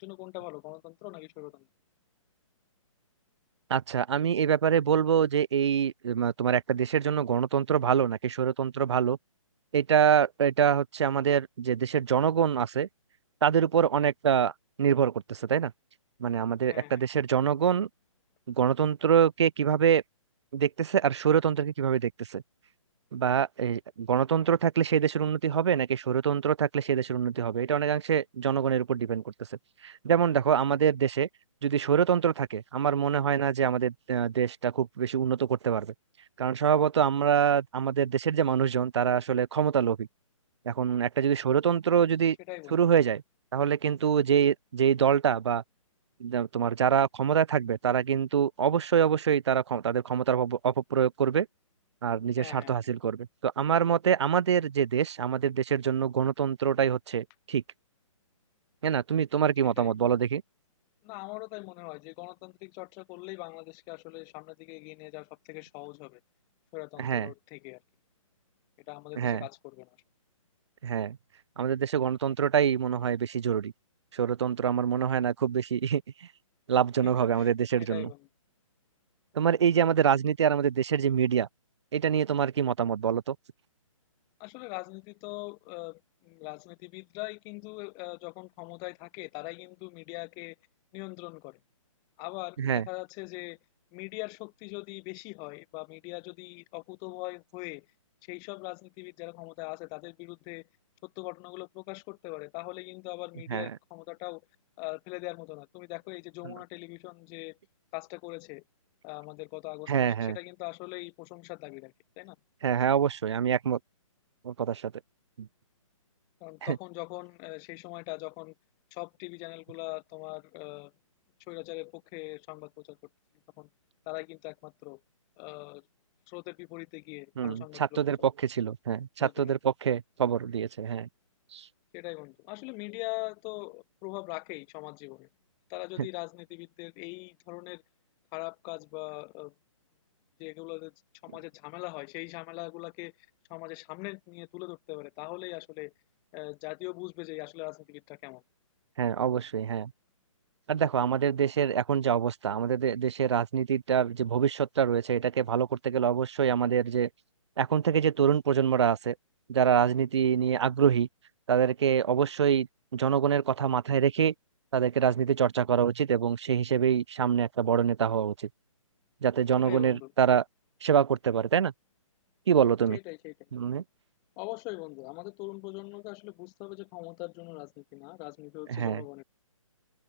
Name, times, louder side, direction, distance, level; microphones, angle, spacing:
voice 1, 0.0-1.7 16.7-17.0 42.5-42.8 52.4-52.9 59.8-59.9 61.0-66.2 66.7-67.8 68.9-69.9 77.0-77.5 77.8-78.2 84.4-90.5 90.9-91.6 92.2-93.6 93.9-97.8 98.2-100.6 101.0-104.4 104.8-107.6 107.9-108.6 109.0-112.3 116.4-118.5 118.9-120.9 121.5-123.0 123.6-123.7 124.1-125.0 125.4-125.8 126.3-128.0 129.2-129.5 131.9-135.3 135.7-137.8 138.3-139.5 140.4-140.9 141.2-143.1 143.5-145.9 146.3-148.4 169.6-170.1 172.9-173.3 174.4-179.2, left 32 dB, 20° left, 1.6 m, -41 dB
voice 2, 3.7-9.2 9.7-12.9 13.4-14.5 14.8-15.7 16.2-17.9 18.5-20.0 20.5-22.4 23.1-29.2 29.8-31.3 31.6-35.9 36.4-40.1 40.7-42.4 42.7-43.2 43.5-45.6 46.2-51.5 52.0-57.6 58.8-60.4 67.0-67.3 69.2-69.4 70.8-71.2 71.6-73.7 74.1-76.0 76.7-78.1 79.4-81.5 81.9-83.4 92.6-92.8 103.5-103.7 106.5-106.6 109.9-110.4 112.6-113.8 114.4-114.9 116.6-116.8 127.4-131.1 131.5-131.6 149.0-149.9 150.7-157.1 157.6-159.1 159.5-161.1 161.5-162.7 162.9-164.3 164.7-168.5 169.2-170.4 170.8-171.7 172.5-173.0 173.5-173.8 178.7-179.0, right 8 dB, 55° right, 0.6 m, -25 dB
figure-of-eight pair, 140°, 17 cm